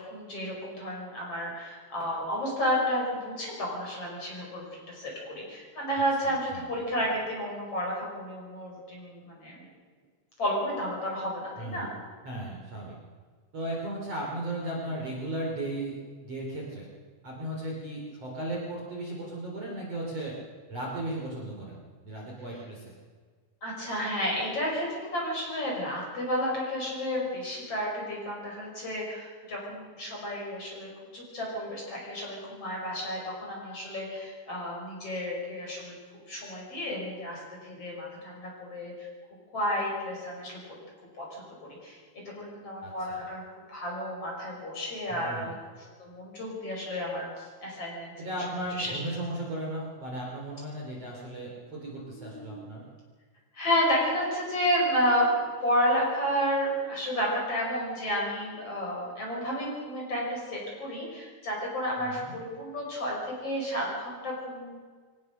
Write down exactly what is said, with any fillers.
যখন যেরকম ধরেন আমার আ অবস্থাটা আপনি বুঝছেন, তখন আসলে আমি সেভাবে রুটিনটা সেট করি। কারণ দেখা যাচ্ছে আমি যদি পরীক্ষার আগের দিন অন্য পড়ালেখা করি, অন্য রুটিন মানে ফলো করি তাহলে তো আর হবে না, তাই হুম। না? হ্যাঁ, হ্যাঁ, স্বাভাবিক। তো এখন হচ্ছে আপনি ধরেন যে আপনার রেগুলার ডে ডে এর ক্ষেত্রে আপনি হচ্ছে কি সকালে পড়তে বেশি পছন্দ করেন নাকি হচ্ছে রাতে বেশি পছন্দ করেন? যে রাতে কোয়াইট প্লেস এ? আচ্ছা হ্যাঁ, এটার ক্ষেত্রে কিন্তু আমি আসলে রাতের বেলাটাকে আসলে বেশি প্রায়োরিটি দেই। কারণ দেখা যাচ্ছে যখন সবাই আসলে খুব চুপচাপ পরিবেশ থাকে, সবাই ঘুমায় বাসায়, তখন আমি আসলে আ নিজেকে আসলে খুব সময় দিয়ে নিজে আস্তে ধীরে মাথা ঠান্ডা করে খুব কোয়াইট প্লেস এ আমি আসলে পড়তে খুব পছন্দ করি। এতে করে কিন্তু আমার আচ্ছা। পড়ালেখাটা খুব ভালো মাথায় বসে আর হুম। আমি খুব সুন্দর মনোযোগ দিয়ে আসলে আমার অ্যাসাইনমেন্টস এটা এগুলো আপনার সবকিছু শেষ ঘুমের করে সমস্যা ফেলতে করে না? মানে আপনার মনে হয় না যে এটা আসলে ক্ষতি করতেছে আসলে হুম। আপনার? হ্যাঁ, দেখা যাচ্ছে যে আ পড়ালেখার আসলে ব্যাপারটা এমন যে আমি আ এমনভাবেই ঘুমের টাইমটা সেট করি যাতে করে আমার হুম। পরিপূর্ণ ছয় থেকে সাত ঘন্টা ঘুম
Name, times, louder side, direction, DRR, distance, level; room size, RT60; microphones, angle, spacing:
voice 1, 0.0-9.7 10.4-11.9 23.6-36.0 36.3-39.1 39.5-40.7 41.1-42.0 42.2-43.4 43.7-48.3 48.8-49.0 52.1-52.6 53.5-64.8, equal, 30° left, -2 dB, 6.4 m, -31 dB
voice 2, 11.6-11.9 12.2-12.9 13.5-16.9 17.2-20.4 20.7-21.8 22.0-22.9 42.8-43.2 45.1-45.5 48.2-52.9 62.0-62.4, right 1 dB, 35° right, -3 dB, 3.9 m, -36 dB
23.0 x 19.0 x 6.7 m, 1.5 s
omnidirectional pair, 5.5 m